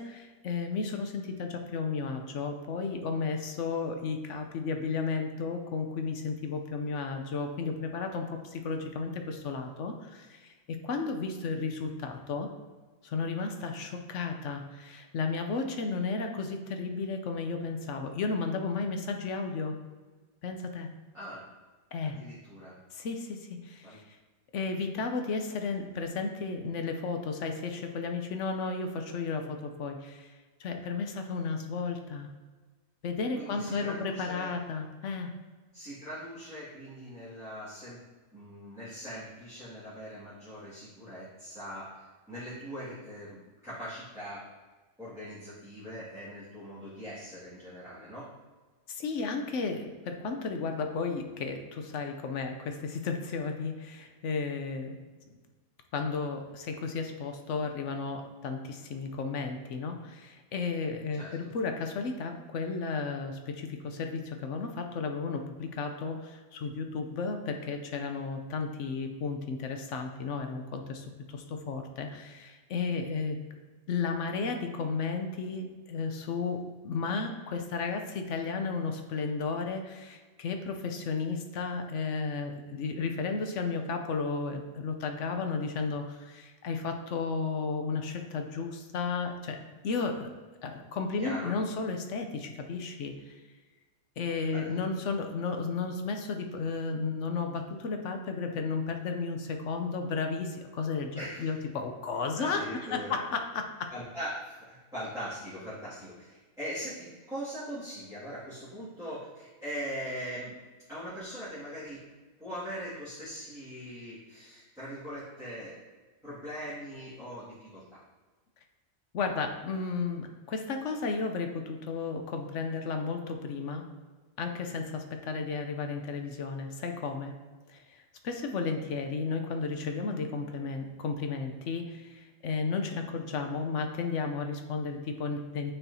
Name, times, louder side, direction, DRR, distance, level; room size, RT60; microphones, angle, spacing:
voice 1, 0.0-12.5 13.0-19.7 20.4-20.9 21.9-22.2 22.9-24.2 24.5-30.3 30.6-32.3 33.0-35.3 48.9-55.0 55.9-73.4 73.9-89.6 89.8-90.3 90.6-93.4 94.2-102.7 102.9-103.6 119.1-123.9 124.4-127.3 127.7-135.7, left 4 dB, 65° left, 5 dB, 0.9 m, -33 dB
voice 2, 22.0-22.8 23.8-24.0 33.3-34.5 35.7-38.0 38.3-43.4 43.6-44.5 45.0-48.3 61.1-61.3 91.2-91.5 94.5-94.9 101.1-101.5 102.4-103.2 103.9-110.6 110.9-112.0 112.4-115.8 116.2-118.0 128.8-129.0, equal, ahead, -14 dB, 1.9 m, -41 dB
8.9 x 4.4 x 2.7 m, 1.3 s
omnidirectional pair, 1.5 m